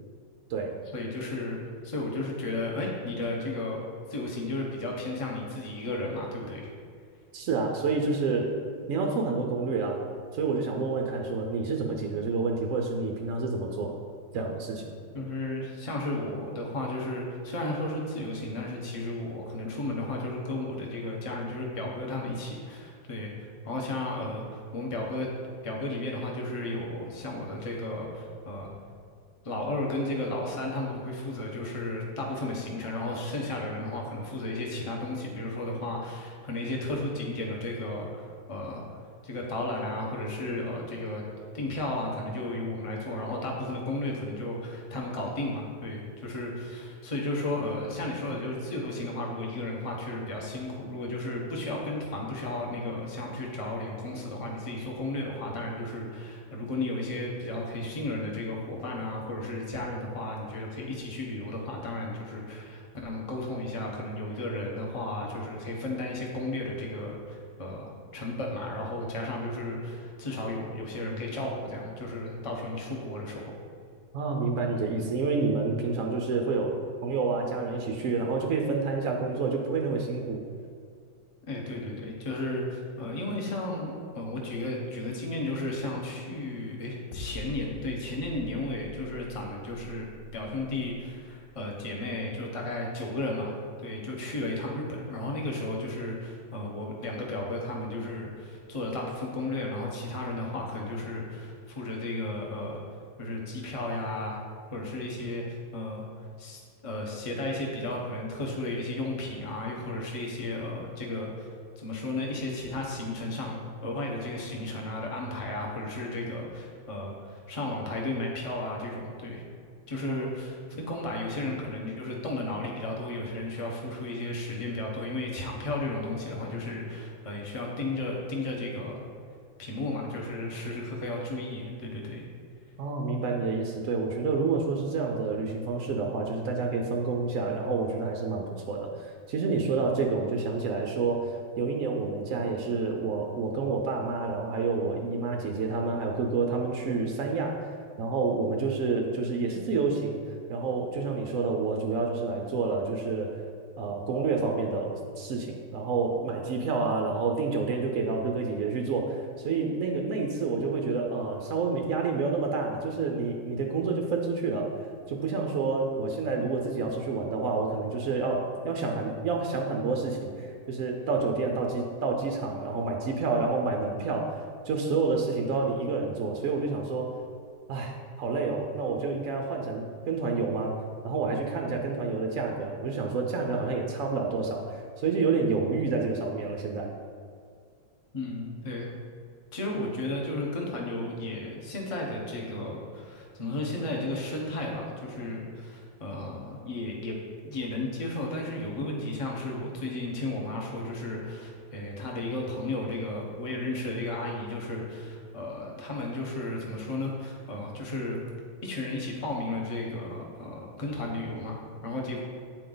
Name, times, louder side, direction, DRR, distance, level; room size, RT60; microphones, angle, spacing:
voice 1, 0.9-1.6 1.8-3.8 4.1-6.7 15.1-25.3 25.6-28.7 29.4-38.8 39.2-41.2 41.5-73.5 81.5-90.1 90.3-93.6 93.8-102.8 103.2-104.4 104.7-106.1 106.4-111.5 111.8-119.4 119.9-129.0 129.6-132.3 188.1-188.9 189.5-197.2 197.4-208.2 208.6-212.2, left 2 dB, 30° left, -1 dB, 0.6 m, -34 dB
voice 2, 7.3-8.6 8.9-10.0 10.3-14.0 14.3-14.8 74.1-76.8 77.0-80.4 120.1-120.2 132.8-141.3 141.6-147.7 148.0-150.2 150.5-153.4 153.8-164.7 165.1-177.1 177.7-180.8 181.0-186.9, right 4 dB, 70° right, 2 dB, 0.7 m, -29 dB
sound 1, 87.1-93.3, left 2 dB, 80° left, 0.7 m, -45 dB
9.0 x 4.5 x 3.9 m, 2.2 s
omnidirectional pair, 2.2 m